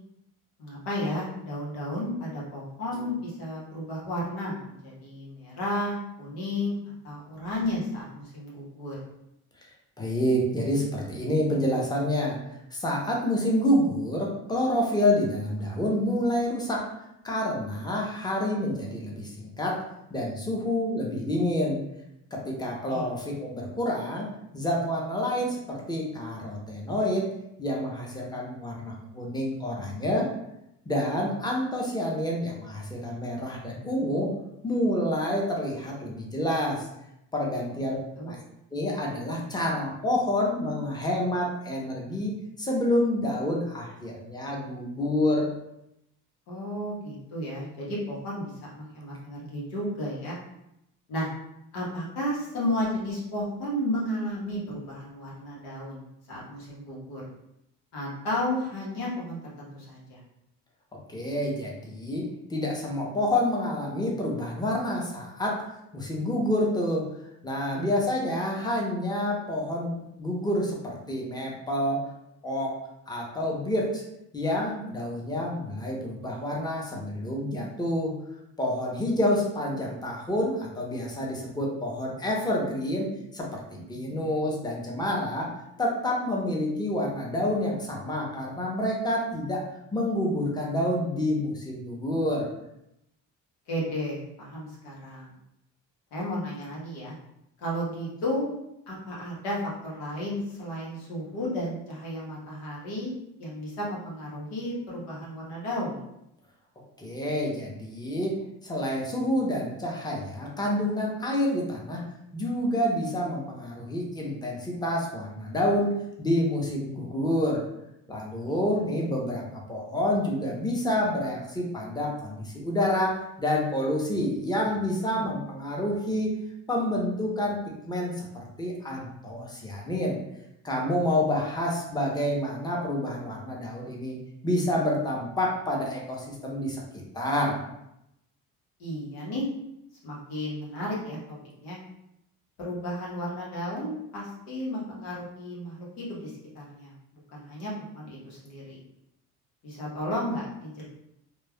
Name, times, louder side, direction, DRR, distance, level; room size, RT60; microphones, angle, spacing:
voice 1, 0.6-9.0 22.9-23.1 37.7-37.8 38.2-38.3 46.5-50.4 51.1-51.3 51.7-56.0 56.3-57.2 57.9-60.2 67.7-67.9 83.7-84.2 93.7-95.3 96.1-97.1 97.6-98.5 98.9-103.1 103.4-106.0 118.5-118.6 125.1-125.3 138.8-139.4 140.0-141.2 141.6-141.8 142.6-146.9 147.3-148.8 149.6-150.9, left 1 dB, 80° left, -5 dB, 1.2 m, -33 dB
voice 2, 10.0-12.4 12.7-16.8 17.2-19.8 20.1-21.8 22.3-24.3 24.5-27.3 27.6-30.3 30.9-34.3 34.6-36.9 37.3-38.0 38.3-38.4 38.7-42.3 42.6-45.5 61.1-65.6 65.9-67.1 67.4-72.1 72.4-72.8 73.1-74.0 74.3-78.2 78.6-83.6 83.9-85.5 85.8-89.6 89.9-92.5 107.0-108.4 108.6-112.0 112.3-117.6 118.1-119.4 119.7-126.3 126.7-127.6 127.9-130.2 130.6-134.2 134.4-136.8 137.1-137.6, left 1 dB, 10° left, -2 dB, 0.8 m, -28 dB
3.1 x 2.3 x 2.2 m, 0.82 s
supercardioid pair, 65°, 38 cm